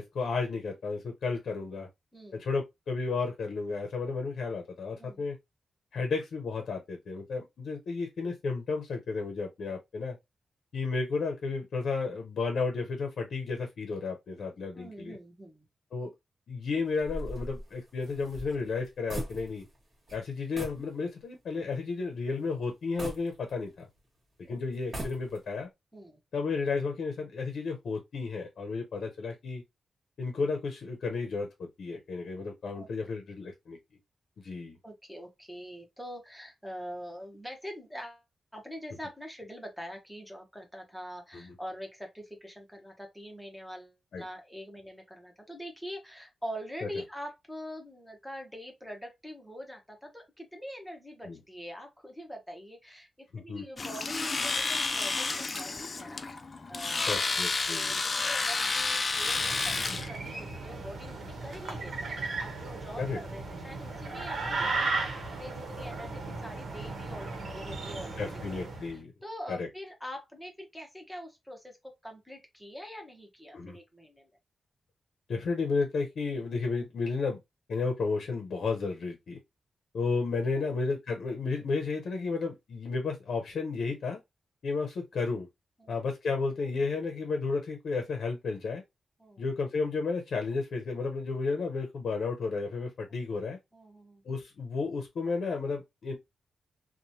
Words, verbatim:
इसको आज नहीं कर पाया, इसको कल करूँगा हुँ, या छोड़ो कभी और कर लूँगा, ऐसा मतलब मन में ख़्याल आता था और हुँ, साथ में हेडेक्स भी बहुत आते थे। मतलब मुझे लगता है ये इतने सिम्पटम्स लगते थे मुझे अपने आप पे ना कि मेरे को ना कभी थोड़ा-सा बर्नआउट या फिर थोड़ा फटीग जैसा फ़ील हो रहा है अपने साथ हुँ, लर्निंग के लिए। हुँ, हुँ, तो ये मेरा ना मतलब एक्सपीरियंस है जब मुझे रियलाइज़ कराया कि नहीं, नहीं ऐसी चीज़ें मतलब मुझे सोचा कि पहले ऐसी चीज़ें रियल में होती हैं और मुझे पता नहीं था। लेकिन जो ये एक्सपीरियंस ने बताया हुँ, तब मुझे रियलाइज़ हुआ कि मेरे साथ ऐसी चीज़ें होती हैं और मुझे पता चला कि इनको ना कुछ करने की ज़रूरत होती है कहीं न कहीं मतलब हुँ। काउंटर या फिर रिलैक्स करने की। जी। Okay, okay. तो अ, वैसे आ आपने हुँ, जैसा हुँ, अपना शेड्यूल बताया कि जॉब करता था हुँ, हुँ। और एक सर्टिफ़िकेशन करना था तीन महीने वाला, राइट, एक महीने में करना था। तो देखिए ऑलरेडी करेक्ट। आप न का डे प्रोडक्टिव हो जाता था, तो कितनी एनर्जी हुँ, बचती है? आप खुद ही बताइए। हुँ, हुँ। इतनी मॉर्निंग की जो देखो हैबिट जो मॉर्निंग है ना अ, डेफिनिटली। ये एनर्जी पूरे दिन कंज्यूम करनी होती है, बॉडी अपनी कर ही लेता है। आप जॉब कर करेक्ट, रहे हैं, शायद उसी में ही आपकी जितनी तेज़ जितनी एनर्जी थी सारी दे दी ऑल दे देती है ऑलरेडी बॉडी। डेफिनिटली, तो अ, करेक्ट। फिर आपने फिर कैसे क्या उस प्रोसेस को कंप्लीट किया या नहीं किया हुँ, फिर हुँ। एक महीने में? डेफ़िनेटली मुझे लगता है कि देखिए मेरी मेरे लिए ना कहीं न वो प्रमोशन बहुत ज़रूरी थी। तो मैंने ना हुँ, मुझे कर मुझे मुझे चाहिए था ना कि मतलब ये मेरे पास ऑप्शन यही था कि मैं उसको करूँ। हुँ, हाँ, बस क्या बोलते हैं ये है ना कि मैं ढूँढ रहा था कि कोई ऐसा हेल्प मिल जाए, हुँ, जो कम से कम जो मैं ना चैलेंजेस फेस कर मतलब जो मुझे ना मेरे को बर्नआउट हो रहा है या फिर मैं फटीग हो रहा है, हुँ, हुँ, हुँ, उस वो उसको मैं ना मतलब इ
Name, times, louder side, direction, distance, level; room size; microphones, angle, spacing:
voice 1, 0.0-1.9 2.3-5.4 5.9-10.2 10.7-15.2 15.9-16.1 16.5-19.7 20.1-23.9 24.5-25.7 26.3-29.6 30.2-33.8 34.4-34.8 41.3-41.5 44.1-44.2 51.2-51.4 53.3-53.6 57.1-58.0 59.9-60.0 63.0-63.2 64.6-64.7 68.2-69.1 69.5-69.7 73.5-73.8 75.3-77.4 77.7-79.4 79.9-84.2 84.6-85.5 85.9-88.8 89.4-93.6 94.2-96.1, left 4 dB, 70° left, 0.6 m, -32 dB
voice 2, 2.1-2.5 5.0-5.2 14.7-15.7 24.4-24.6 25.9-26.2 32.7-32.9 34.8-38.2 38.5-56.2 56.7-57.4 57.7-68.3 68.6-74.3 80.6-80.7 85.8-86.0 89.2-89.4 93.7-94.2, equal, ahead, 0.8 m, -44 dB
sound 1, 17.0-19.8 20.1-20.2 20.5-20.9 21.3-21.4 23.0-24.0 24.7-25.6, equal, 40° right, 1.4 m, -40 dB
Domestic sounds home sounds, 53.8-60.1, left 3 dB, 35° left, 0.3 m, -30 dB
sound 2, 59.2-68.9, right 3 dB, 65° right, 1.0 m, -36 dB
3.0 x 2.2 x 2.6 m
wide cardioid pair, 135°, 0 cm